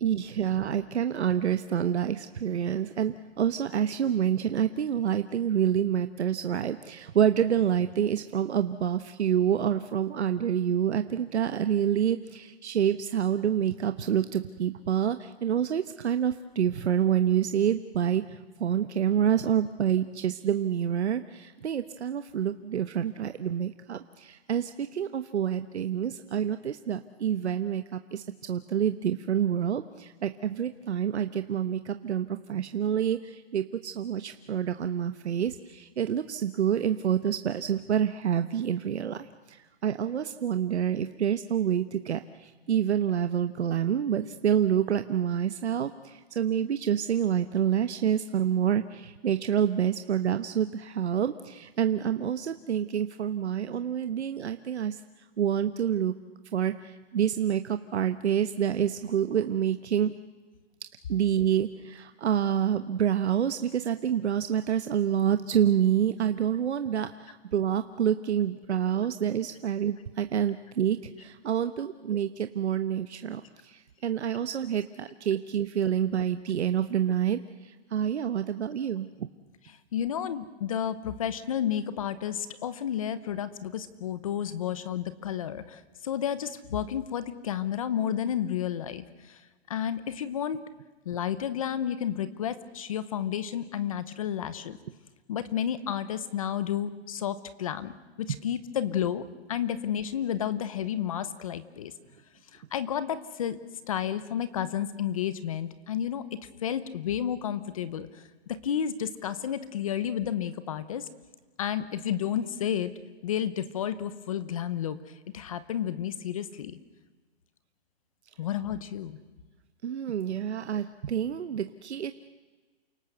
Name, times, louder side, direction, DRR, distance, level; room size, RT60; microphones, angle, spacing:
voice 1, 0.0-55.0 55.4-56.2 56.5-60.1 61.1-79.1 119.8-122.1, right 9 dB, 85° right, 9 dB, 1.2 m, -27 dB
voice 2, 79.9-89.4 89.7-90.6 91.0-94.8 95.3-97.9 98.2-101.9 102.5-103.6 103.9-106.3 106.6-111.1 111.6-116.8 118.4-119.2, left 9 dB, 30° left, 15 dB, 1.0 m, -31 dB
29.0 x 18.5 x 8.0 m, 1.3 s
hypercardioid pair, 175°, 33 cm